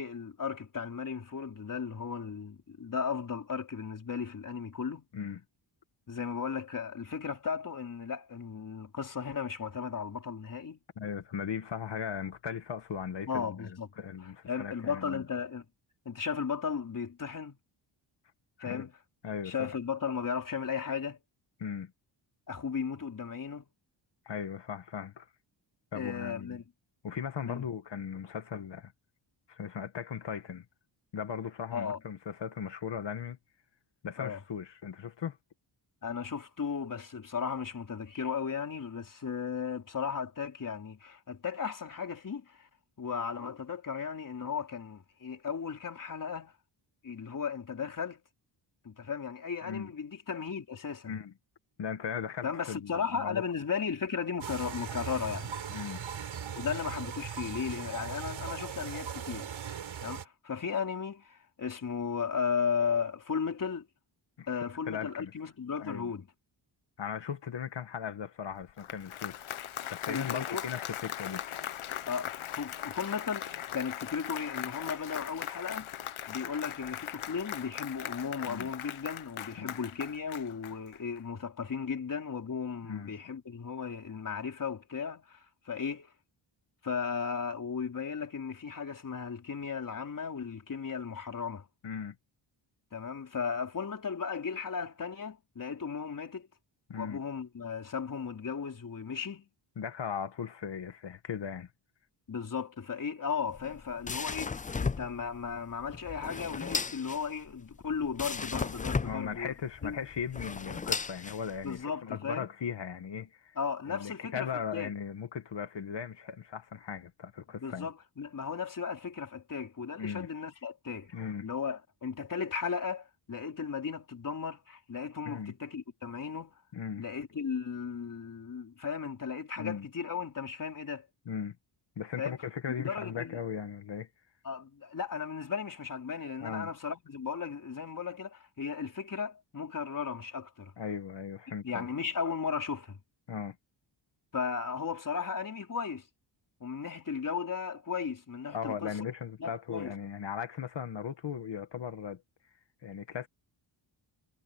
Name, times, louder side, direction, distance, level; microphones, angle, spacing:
voice 1, 0.0-5.1 6.1-10.8 13.3-13.9 14.4-15.6 16.1-17.6 18.6-18.9 19.4-21.2 22.5-23.6 25.9-26.6 27.4-27.6 31.7-32.0 34.2-34.4 36.0-42.7 43.0-46.5 47.0-48.2 48.8-51.2 52.4-55.5 56.6-59.5 60.0-63.9 64.5-66.3 70.1-70.7 72.1-75.9 76.3-86.1 86.8-91.7 92.9-96.5 97.0-99.5 102.3-109.5 109.8-110.0 111.6-112.5 113.6-114.9 117.6-121.1 121.4-126.5 127.0-131.1 132.2-132.4 132.8-133.4 134.4-140.7 141.5-143.0 144.3-146.1 146.6-149.0 149.4-149.9, left 6 dB, 40° left, 3.9 m, -35 dB
voice 2, 11.0-15.2 18.6-18.9 19.2-19.7 21.6-21.9 24.3-25.3 25.9-26.6 27.0-28.9 29.5-30.7 31.1-33.4 34.0-35.4 49.6-49.9 51.1-51.3 51.8-53.4 55.7-56.0 64.4-64.5 64.9-65.3 65.8-66.1 67.0-71.4 78.4-78.7 79.6-79.8 82.8-83.1 91.8-92.2 96.9-97.2 99.8-101.7 109.0-113.6 113.9-117.9 120.0-120.3 121.1-121.5 125.3-125.5 126.7-127.0 129.6-129.8 131.3-131.6 132.0-134.1 136.4-136.7 140.8-141.9 143.3-143.6 148.5-152.2 152.8-153.3, left 7 dB, 60° left, 1.9 m, -38 dB
sound 1, 54.4-60.3, right 8 dB, 70° right, 5.5 m, -39 dB
Applause, 68.6-81.2, left 11 dB, 85° left, 1.4 m, -39 dB
sound 2, 103.5-111.8, left 5 dB, 15° left, 0.4 m, -36 dB
wide cardioid pair, 120°, 48 cm